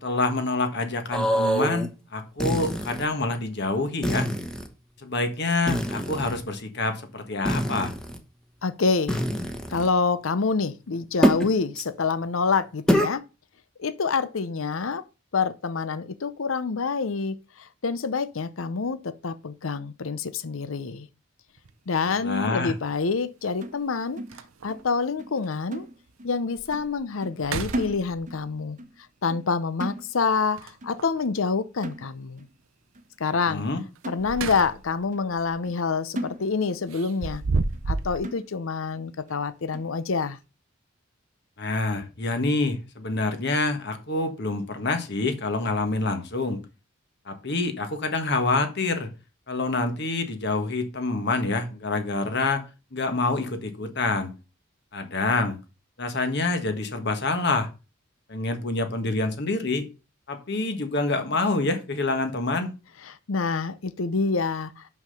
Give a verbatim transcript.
Setelah menolak ajakan teman, Oh. aku kadang malah dijauhi ya. Sebaiknya aku harus bersikap seperti apa? Oke, kalau kamu nih dijauhi setelah menolak gitu ya, itu artinya pertemanan itu kurang baik dan sebaiknya kamu tetap pegang prinsip sendiri. Dan lebih Baiklah, baik cari teman atau lingkungan yang bisa menghargai pilihan kamu tanpa memaksa atau menjauhkan kamu. Sekarang, hmm, pernah nggak kamu mengalami hal seperti ini sebelumnya? Atau itu cuman kekhawatiranmu aja? nah ya nih sebenarnya aku belum pernah sih kalau ngalamin langsung. Tapi aku kadang khawatir kalau nanti dijauhi teman ya gara-gara nggak mau ikut-ikutan. Kadang rasanya jadi serba salah, pengen punya pendirian sendiri, tapi juga nggak mau ya kehilangan teman. Nah, itu dia.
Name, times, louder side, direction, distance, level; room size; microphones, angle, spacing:
voice 1, 0.0-4.3 5.0-7.9 22.2-22.7 33.5-33.8 41.6-46.6 47.3-49.1 49.5-52.6 52.9-54.3 54.9-55.6 56.0-57.7 58.3-59.9 60.3-62.7, left 3 dB, 55° left, 1.6 m, -27 dB
sound 1, 1.1-1.9 2.4-3.0 4.0-4.7 5.7-6.4 7.4-8.2 9.1-9.9 11.2-11.5 11.8-11.9 12.9-13.1, equal, 5° left, 1.1 m, -25 dB
voice 2, 8.6-9.2 9.7-13.2 13.8-15.0 15.3-21.1 21.9-24.2 24.6-25.9 26.2-28.8 29.2-32.5 33.2-33.6 34.0-37.4 37.9-40.4 63.1-64.9, left 4 dB, 80° left, 0.7 m, -27 dB
sound 2, 21.6-21.7 23.4-23.5 23.9-24.0 24.3-24.9 25.4-25.5 26.1-26.2 26.6-26.9 27.4-28.4 30.5-31.2 34.0-35.0 35.4-35.6 36.9-38.2, right 3 dB, 80° right, 0.7 m, -31 dB
sound 3, 23.6-24.9 25.2-25.4 25.7-26.4 26.7-26.9 27.2-28.5 28.8-29.0 29.3-29.5 29.8-30.5 30.8-31.0 31.3-31.5 31.8-32.5 32.9-33.1 33.5-33.6 34.0-34.7 35.1-35.2 35.7-35.8 36.1-36.9 37.2-37.3 37.7-37.9 38.2-38.8 39.3-39.4 39.7-40.0, right 1 dB, 40° right, 1.0 m, -37 dB
6.0 x 5.8 x 6.7 m
head